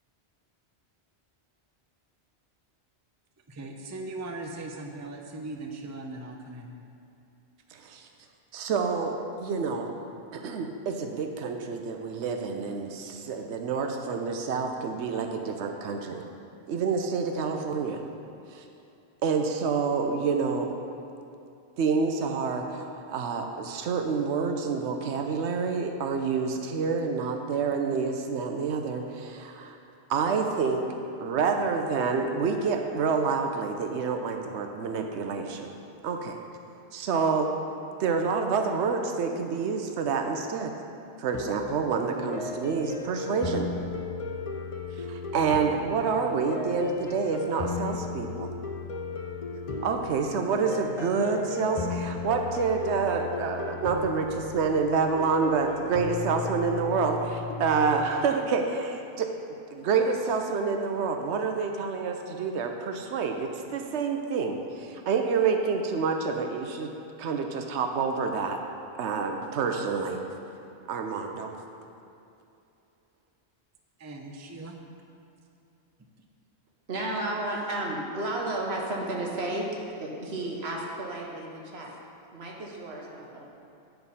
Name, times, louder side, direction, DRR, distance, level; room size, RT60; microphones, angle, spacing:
voice 1, 3.5-6.7 74.0-74.7, right 2 dB, 20° right, 2 dB, 0.4 m, -39 dB
voice 2, 7.7-8.1 8.5-9.9 10.3-16.2 16.7-18.0 18.5-18.6 19.2-20.7 21.8-29.8 30.1-30.9 31.2-35.7 36.0-36.3 36.9-37.5 38.0-40.7 41.2-43.7 45.0-48.5 49.8-59.3 59.7-66.9 67.2-68.7 69.0-70.2 70.9-71.5, right 5 dB, 85° right, 4 dB, 0.9 m, -28 dB
sound 1, 41.3-58.0, left 4 dB, 40° left, 0.5 m, -36 dB
voice 3, 76.9-81.9 82.3-83.5, right 1 dB, 70° right, -2 dB, 1.4 m, -33 dB
8.8 x 4.6 x 5.5 m, 2.6 s
omnidirectional pair, 1.1 m